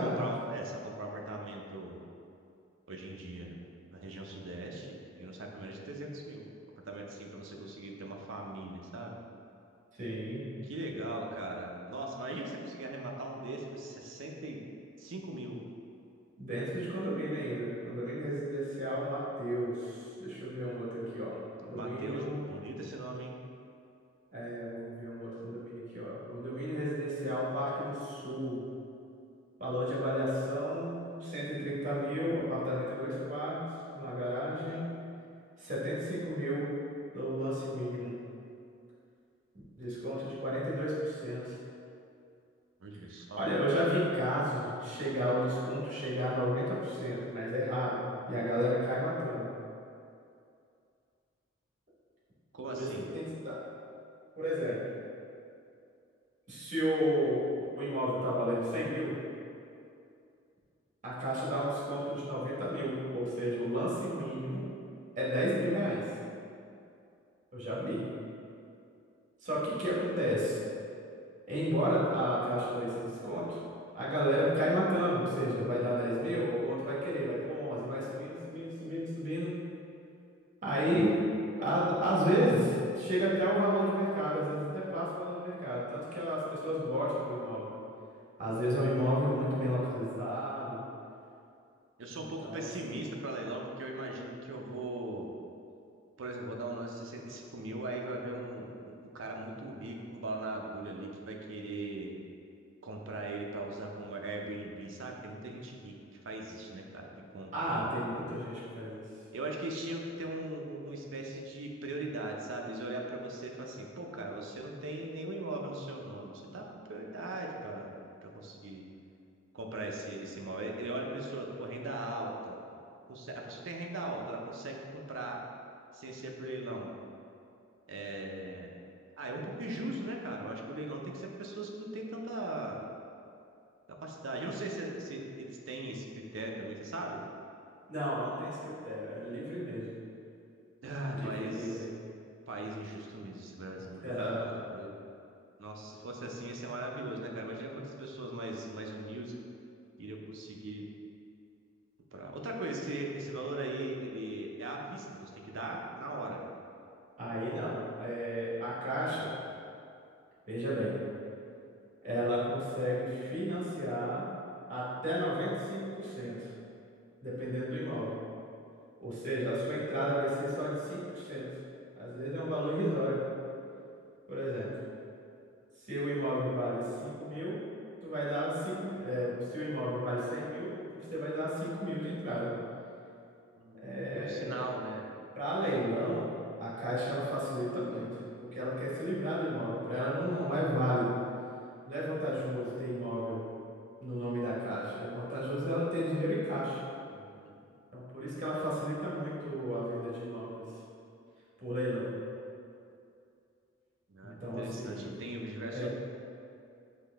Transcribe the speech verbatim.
comprar é, sabe, comprar um apartamento hoje em dia na região sudeste, e não sai por menos de trezentos mil. Um apartamento assim pra você conseguir ter uma família, sabe? Sim. Que legal, cara. Nossa, imagina você conseguir arrematar um desse por sessenta e cinco mil. Dentro de condomínio ainda. Condomínio residencial Mateus. Deixa eu ver um outro aqui, ó. Matheus, Condomínio. bonito esse nome, hein? É, vamos ver um outro condomínio aqui, ó. Condomínio residencial Parque do Sul. Valor de avaliação: cento e trinta mil. Apartamento dois quartos, uma garagem. Setenta e cinco mil no lance mínimo. Desconto de quarenta e dois por cento. Olha só. Olha, eu já vi casos de chegar o desconto chegar a noventa por cento, mas é raro. E a galera cai matando. Como Por isso que assim? tem que estar. Por exemplo, se o, o imóvel está valendo cem mil, a Caixa dá um desconto de noventa mil. Ou seja, o lance mínimo é dez mil reais. Eu já vi. Só que o que acontece? Embora a Caixa dê esse desconto, a galera cai matando. Ou seja, vai dar dez mil, o outro vai querer, vai pôr onze, vai subindo, subindo, subindo, subindo. Aí, a- às vezes, chega até o valor de mercado, às vezes até passa o valor de mercado. Tanto que as pessoas gostam do imóvel. Às vezes é um imóvel muito bem localizado. Eu sou um pouco Então, pessimista assim, para leilão, porque eu imagino que eu vou, por exemplo, vou dar um lance de sessenta e cinco mil, aí vai haver um, um um cara muito rico com bala na agulha ali que vai querer comprar ele para usar como Airbnb, sabe? Tem muita gente rica que faz isso, né, cara? Que ah, compra. tem muita gente que faz isso. Eu acho que eles tinham que ter um, um- uma espécie de prioridade, sabe? Eles olhar para você e falar assim, pô, cara, você não tem nenhum imóvel no seu nome, você tá com prioridade para para conseguir comprar esse, esse imóvel. Ele ele olha a pessoa com renda alta, conse- a pessoa tem renda alta, ela consegue comprar sem ser por leilão. É... Ah, é um pouco injusto, né, cara? Eu acho que o leilão tem que ser para pessoas que não têm tanta capacidade. Eu não sei se, se eles têm esse critério também, você sabe? Não, não tem esse critério. É livre mesmo. Ah, Livre, livre. mas país injusto mesmo esse Brasil, viu? Tá doido. Nossa, se fosse assim, ia ser maravilhoso, né, cara? Imagina quantas pessoas mais, mais humildes iriam conseguir comprar. Outra coisa, esse, esse valor aí, ele é à vista, então você tem que dar na hora. Aí não. É, a Caixa, veja bem, ela consegue financiar até noventa e cinco por cento, dependendo do imóvel. Ou seja, a sua entrada vai ser só de cinco por cento. Às vezes é um valor irrisório. Por exemplo, se o imóvel vale cinco mil, tu vai dar cinco. É, se o imóvel vale cem mil, você vai dar cinco mil de entrada. Hum, bom É, sinal, né? para leilão, a Caixa ela facilita muito, porque ela quer se livrar do imóvel. Para ela não, não é válido, não é vantajoso ter imóvel no nome da Caixa. É vantajoso ela ter dinheiro em caixa. Uhum. Então, por isso que ela facilita muito a venda de imóveis por leilão. Ah, Então, interessante. assim, Tem diversos. é,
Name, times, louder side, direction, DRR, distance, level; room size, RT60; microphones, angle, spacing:
voice 1, 0.0-2.0 2.9-3.6 3.9-6.5 6.9-9.2 10.6-14.6 15.0-15.6 21.7-23.4 42.8-43.4 52.5-53.1 92.0-95.3 96.2-102.1 102.8-108.0 109.3-117.9 118.2-118.8 119.5-122.6 123.1-125.4 125.9-126.9 127.9-128.7 129.2-132.8 134.0-137.2 140.8-141.9 142.5-144.9 145.6-149.3 150.0-150.9 152.1-156.4 183.6-185.1 197.1-197.6 204.1-205.9, right 2 dB, 70° right, 1 dB, 0.5 m, -40 dB
voice 2, 10.0-10.4 16.4-22.4 24.3-28.6 29.6-33.6 33.9-34.9 35.6-36.7 37.1-38.2 39.8-41.6 43.4-48.0 48.3-49.5 52.7-53.6 54.4-54.8 56.5-57.4 57.7-59.1 61.0-64.7 65.2-66.0 67.5-68.0 69.4-70.6 71.5-73.6 73.9-79.6 80.6-81.1 81.5-87.7 88.4-90.8 92.4-92.7 107.5-109.0 137.9-139.9 141.1-141.9 144.0-144.5 157.2-159.3 160.5-161.0 162.0-164.3 164.7-166.5 167.2-168.2 169.0-171.4 172.0-173.2 174.3-174.7 175.9-177.6 178.0-180.7 181.1-182.5 183.8-184.6 185.3-186.3 186.6-188.2 188.5-191.2 191.8-193.4 194.0-196.8 197.9-200.6 201.6-202.1 204.2-205.1 205.7-205.9, equal, 40° right, -7 dB, 1.3 m, -33 dB
5.7 x 2.7 x 3.4 m, 2.5 s
head